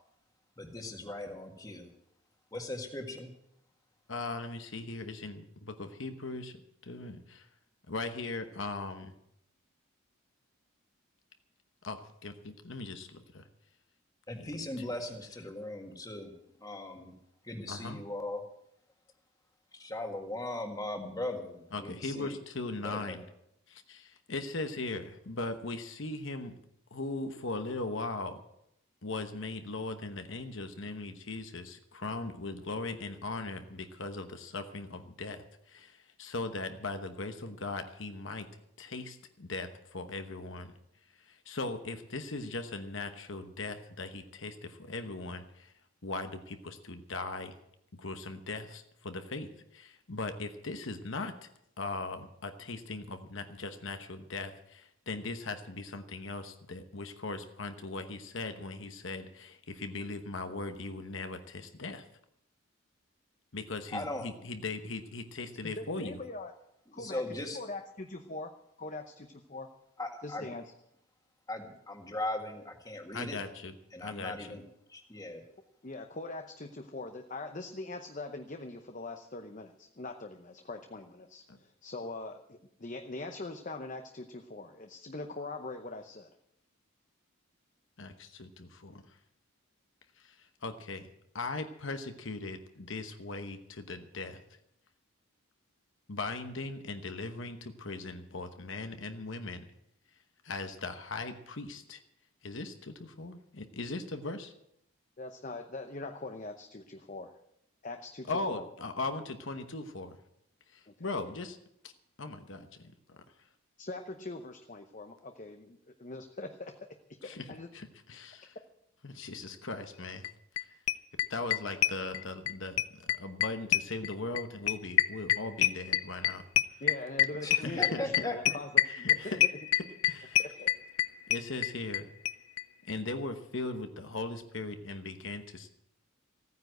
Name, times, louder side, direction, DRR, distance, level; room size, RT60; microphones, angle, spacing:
voice 1, 0.6-1.9 2.5-3.3 14.3-16.3 16.6-17.2 17.4-18.4 19.8-22.3 22.8-23.2 63.9-64.3 67.0-67.6 70.0-70.5 71.5-73.4 73.9-74.6 74.9-75.4 127.4-128.4, left 1 dB, 15° left, 4 dB, 1.8 m, -38 dB
voice 2, 4.1-6.5 6.8-7.4 7.9-9.1 11.8-13.4 17.7-18.0 21.7-23.2 23.7-26.5 26.9-28.4 29.0-38.5 38.8-40.7 41.3-45.7 46.0-47.5 47.9-51.5 51.8-62.1 63.5-66.2 73.1-73.7 74.0-74.6 81.5-81.6 88.0-89.0 90.2-90.4 90.6-91.1 91.3-94.4 96.1-99.6 100.4-102.0 102.4-104.5 108.3-110.2 110.7-111.6 112.2-113.2 117.2-117.4 117.7-118.6 119.0-120.3 121.3-126.4 127.6-128.0 129.2-129.4 130.1-130.4 131.3-132.1 132.8-135.7, left 3 dB, 60° left, 7 dB, 1.1 m, -39 dB
voice 3, 65.6-66.5 66.9-68.5 68.8-69.7 70.2-70.7 75.8-86.3 105.2-107.4 107.8-108.6 110.9-111.1 113.8-116.7 117.2-117.7 126.8-129.4 130.4-130.7, left 2 dB, 35° left, 6 dB, 0.8 m, -42 dB
sound 1, 120.2-120.3 120.6-120.7 120.9-122.5 122.8-132.0 132.2-132.3 132.6-132.7 132.9-133.0, left 12 dB, 85° left, 0.6 m, -26 dB
15.5 x 9.6 x 7.9 m, 0.78 s
head